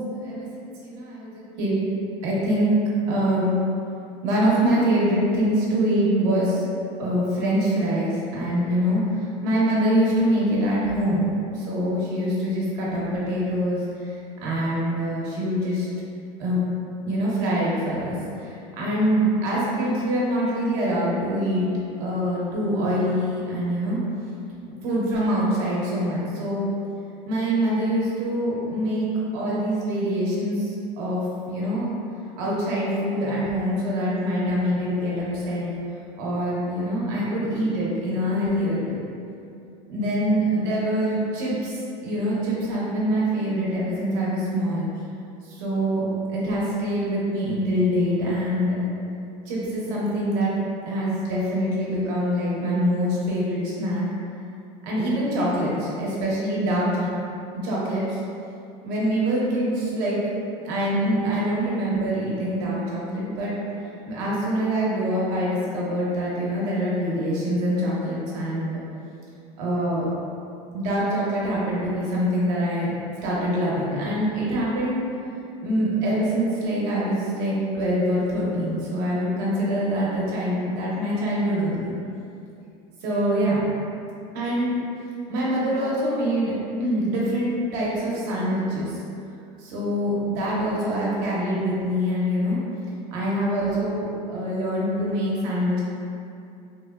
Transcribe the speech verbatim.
ever since, you know, I was a kid, I think um, one of my favorite things to eat was uh, French fries. And, you know, my mother used to make it at home. So she used to just cut up potatoes and uh, she would just, uh, you know, fry it for us. And as kids, we are not really allowed to eat uh, too oily and, you know, food from outside so much. So my mother used to make all these variations of, you know, outside food at home so that my tummy didn't get upset, or, you know, I could eat it in a healthier way. Then there were chips. You know, chips have been my favorite ever since I was small. So it has stayed with me till date. And chips is something that has definitely become like my most favorite snack. And even chocolates, especially dark choc- chocolates. When we were kids, like I don't, I don't remember eating dark chocolate, but as soon as I grew up, I discovered that, you know, there are variations in chocolates, and uh, dark chocolate happened to be something that I started loving, and it happened mm, ever since like I was like twelve or thirteen. So I would consider that a child that my childhood only. So yeah, and my mother also made different types of sandwiches. So that also I have carried with me, and, you know, I have also uh, learned to make sandwiches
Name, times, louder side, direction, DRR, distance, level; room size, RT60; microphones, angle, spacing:
voice 1, 0.2-1.8 2.2-2.7 3.1-3.6 4.2-6.6 7.0-14.1 14.4-15.9 16.4-16.6 17.0-21.7 22.0-24.0 24.8-26.7 27.3-31.9 32.4-35.7 36.2-39.0 39.9-44.9 45.4-48.8 49.5-50.5 50.8-54.1 54.8-57.1 57.5-58.2 58.8-60.2 60.6-63.6 64.1-68.8 69.6-70.1 70.7-72.9 73.2-75.1 75.6-81.9 83.0-83.6 84.3-84.7 85.3-86.5 86.8-89.0 89.6-92.6 93.1-95.8, equal, 70° right, -6 dB, 0.9 m, -24 dB
3.4 x 2.1 x 2.3 m, 2.6 s
cardioid pair, 135°, 17 cm